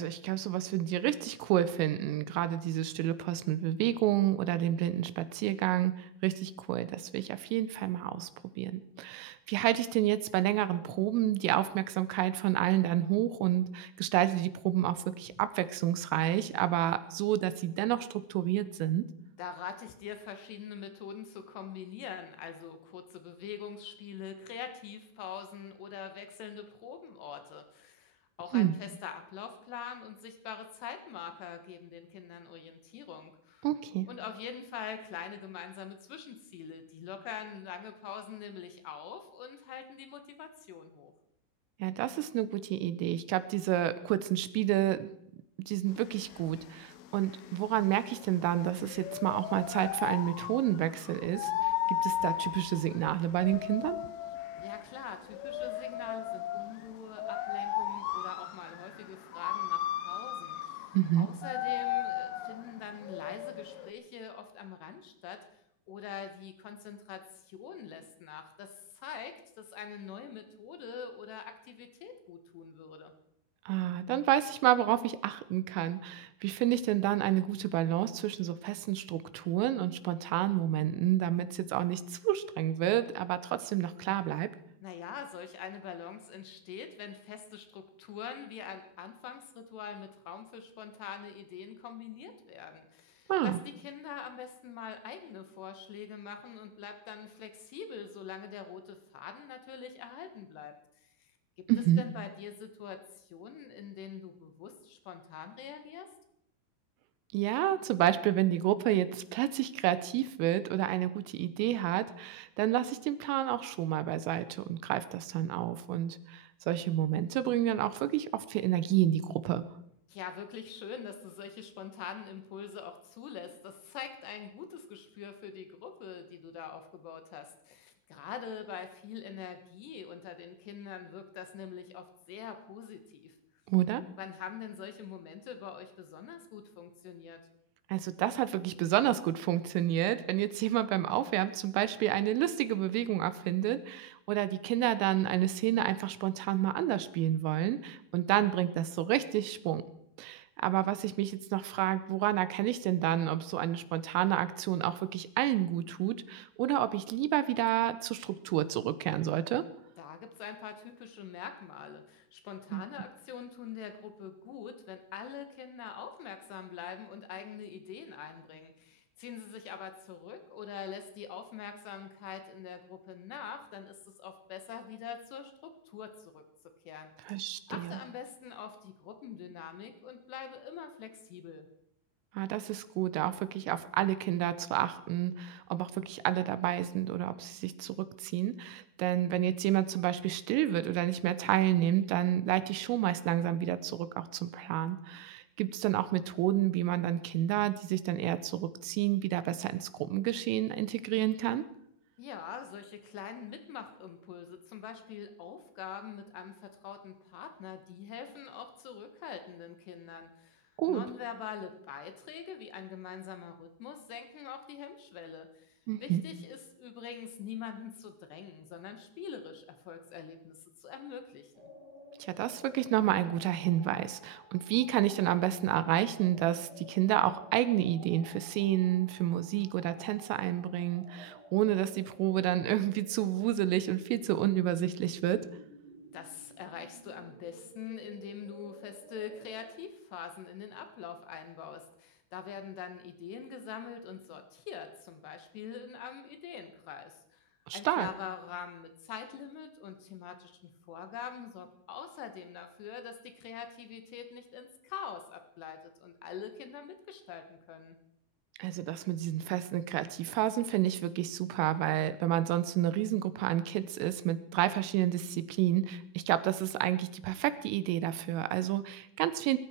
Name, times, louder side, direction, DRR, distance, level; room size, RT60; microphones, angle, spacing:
voice 1, 0.0-8.3 8.6-19.1 28.5-28.7 33.6-34.1 41.8-45.1 45.7-54.0 60.9-61.3 73.7-84.5 93.3-93.6 101.7-102.0 107.3-119.6 133.7-134.0 137.9-149.8 150.2-159.6 162.7-162.8 177.3-178.0 182.3-201.6 210.8-211.0 215.9-216.2 222.2-235.4 247.7-248.1 258.6-269.6, right 13 dB, 85° right, 14 dB, 3.4 m, -30 dB
voice 2, 19.4-33.7 34.1-41.1 54.6-65.6 65.9-73.1 84.8-100.7 101.0-101.3 102.0-106.1 120.1-133.4 134.2-137.4 160.0-176.4 176.9-181.7 202.2-215.7 216.0-221.7 236.1-258.0, left 8 dB, 65° left, 8 dB, 3.4 m, -44 dB
sound 1, 45.9-63.9, left 14 dB, 85° left, 3.3 m, -36 dB
sound 2, 221.5-239.7, right 2 dB, 55° right, 5.8 m, -53 dB
21.0 x 13.0 x 4.6 m, 0.72 s
omnidirectional pair, 5.8 m